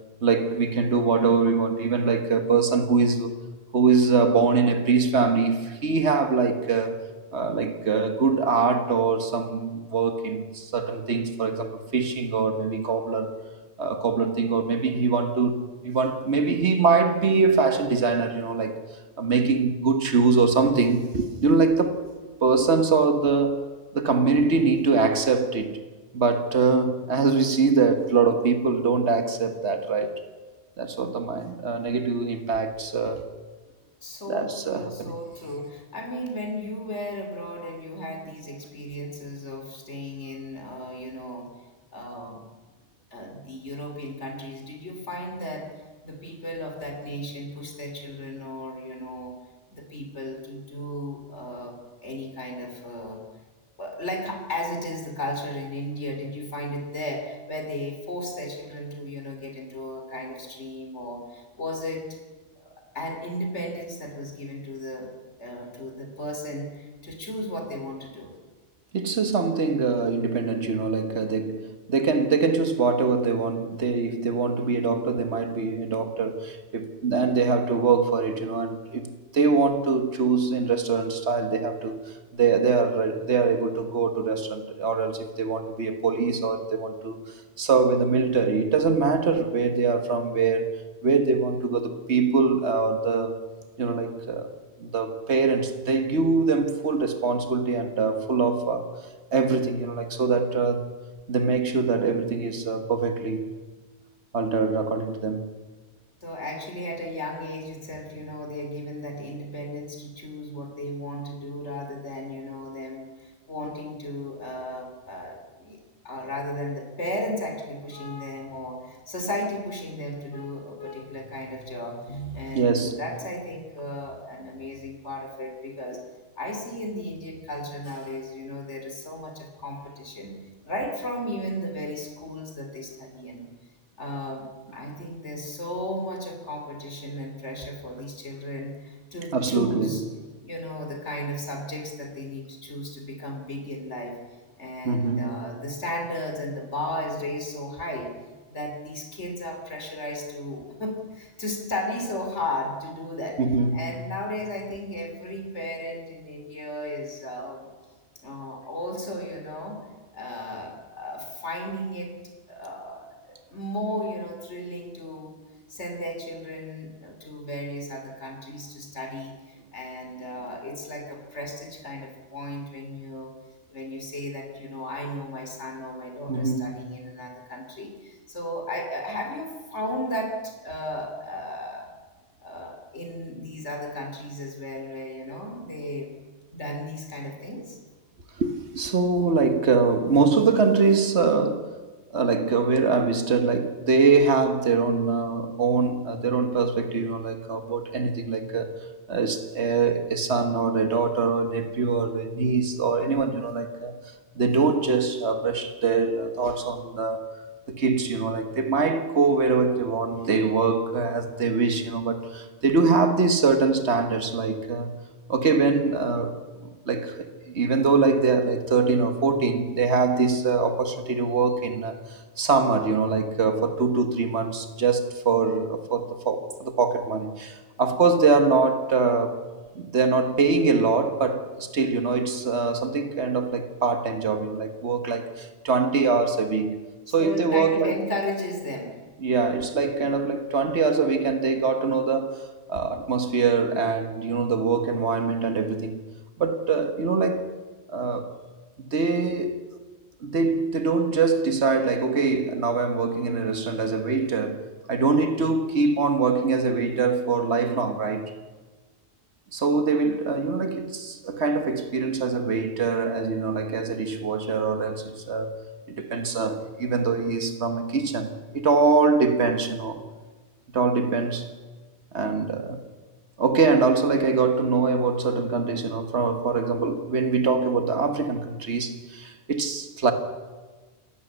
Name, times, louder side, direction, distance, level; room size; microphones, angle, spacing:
voice 1, 0.2-3.4 3.7-7.0 7.3-13.3 13.8-18.8 19.2-22.0 22.4-23.6 23.9-25.8 26.1-30.1 30.8-33.2 34.3-35.2 68.9-90.8 91.0-93.4 93.8-94.5 94.8-98.9 99.3-100.9 101.3-103.5 104.3-105.5 122.5-123.0 139.3-140.0 144.9-145.4 153.4-153.8 176.3-176.8 188.4-191.8 192.1-204.0 204.4-207.3 207.7-214.9 215.3-229.4 229.8-238.0 239.2-246.0 246.4-247.5 247.9-248.3 248.8-249.6 250.2-258.4 259.5-265.5 265.9-270.0 270.7-271.5 272.1-272.8 273.4-280.1, right 4 dB, 75° right, 1.8 m, -23 dB
voice 2, 34.0-41.5 41.9-42.5 43.1-49.4 49.7-53.2 53.8-62.2 62.9-65.1 65.4-68.3 106.2-126.0 126.4-130.4 130.6-133.5 134.0-140.0 140.4-144.2 144.6-148.1 148.5-153.4 153.7-157.7 158.2-159.8 160.1-162.1 162.5-165.4 165.7-173.3 173.7-181.9 182.4-186.1 186.5-187.8 227.8-227.9 237.1-239.0, left 1 dB, 90° left, 3.7 m, -35 dB
27.5 x 11.5 x 8.2 m
omnidirectional pair, 1.2 m